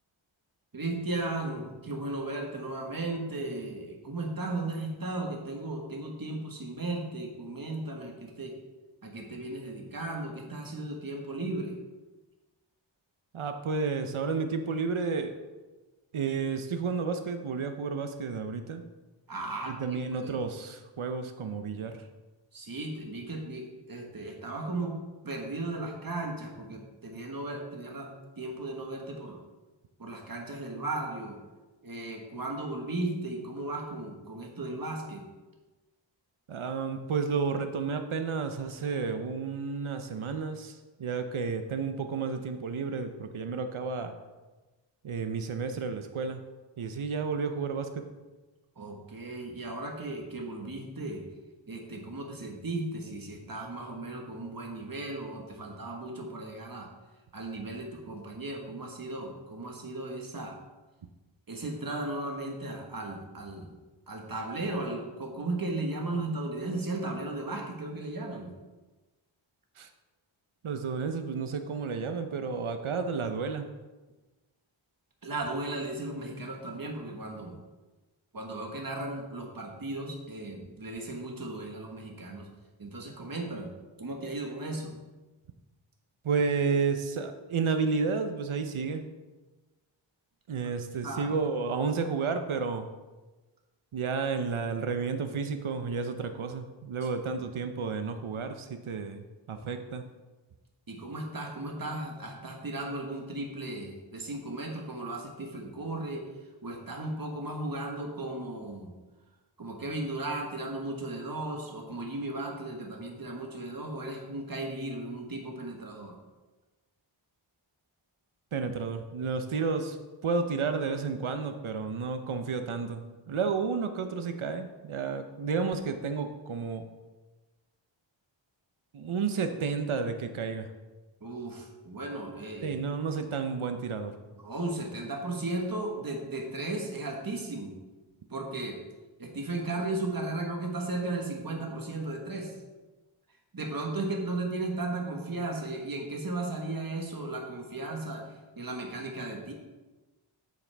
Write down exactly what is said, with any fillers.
Cristian, qué bueno verte nuevamente. ¿Cómo estás? ¿Dónde has estado? Que tengo, tengo tiempo sin verte. Coméntame a qué te, a qué te vienes dedicando, qué estás haciendo de tiempo libre. Ah, pues ahora en mi tiempo libre eh, estoy jugando básquet, volví a jugar básquet ahorita y Ah, qué también bueno. otros juegos como billar. Sí, te vi que vi- este, estaba como perdido de las canchas porque tenía, no ver, tenía ra- tiempo de no verte por, por las canchas del barrio. Eh, ¿cuándo volviste y cómo vas con, con esto del básquet? Ah, pues lo retomé apenas hace unas semanas, ya que tengo un poco más de tiempo libre porque ya me lo acaba eh, mi semestre de la escuela. Y sí, ya volví a jugar básquet. Ok, y ahora que, que volviste, este, ¿cómo te sentiste? Si, si estabas más o menos con un buen nivel o te faltaba mucho para llegar a- al nivel de tus compañeros, ¿cómo ha sido, cómo ha sido esa, esa entrada nuevamente a- al, al, al tablero? Al- co- ¿cómo es que le llaman los estadounidenses? Sí, al tablero de básquet, creo que le llaman. Los estadounidenses, pues no sé cómo le llaman, pero acá la duela. La duela, le dicen los mexicanos también, porque cuando, cuando veo que narran los partidos, eh, le dicen mucho duela a los mexicanos. Entonces, coméntame, ¿cómo te ha ido con eso? Pues inhabilidad, pues ahí sigue. Este, Ah, sigo, aún sé jugar, pero ya en la- el rendimiento físico ya es otra cosa. Luego de tanto tiempo de no jugar, sí te afecta. ¿y cómo estás? ¿Cómo estás? ¿Estás tirando algún triple de cinco metros como lo hace Stephen Curry? ¿O estás un poco más jugando como, como Kevin Durant tirando mucho de dos? ¿O como Jimmy Butler que también tira mucho de dos? ¿O eres un Kyrie Irving, un tipo penetrador? Penetrador. Los tiros puedo tirar de vez en cuando, pero no confío tanto. Luego uno que otro sí cae. Ya, digamos que tengo como un setenta de que caiga. Uf, bueno, Sí, eh, no, no soy tan buen tirador. no, un setenta por ciento de, de tres es altísimo. Porque Stephen Curry en su carrera creo que está cerca del cincuenta por ciento de tres. De pronto es que no le tienes tanta confianza. ¿Y y en qué se basaría eso, la confianza en la mecánica de ti?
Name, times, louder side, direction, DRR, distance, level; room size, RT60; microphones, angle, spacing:
voice 1, 0.7-8.6 9.0-11.8 19.3-20.4 22.5-29.4 30.0-31.4 31.8-35.2 48.7-51.3 51.7-56.9 57.3-60.6 61.5-63.7 64.1-68.5 75.2-77.6 78.3-82.5 82.8-83.7 84.0-85.0 91.0-91.4 97.0-97.1 100.9-108.9 109.6-116.2 131.2-132.8 134.4-137.8 138.3-138.8 139.2-142.6 143.5-149.5, right 2 dB, 45° right, 1 dB, 1.3 m, -36 dB
voice 2, 13.3-15.4 16.1-18.8 19.7-22.1 36.5-44.1 45.0-46.4 46.8-48.1 69.8-69.9 70.6-73.7 86.2-89.1 90.5-92.9 93.9-100.1 118.5-120.0 120.2-126.9 128.9-130.7 132.6-134.1, right 5 dB, 85° right, 7 dB, 0.7 m, -31 dB
9.2 x 7.4 x 3.4 m, 1.2 s
wide cardioid pair, 55°, 48 cm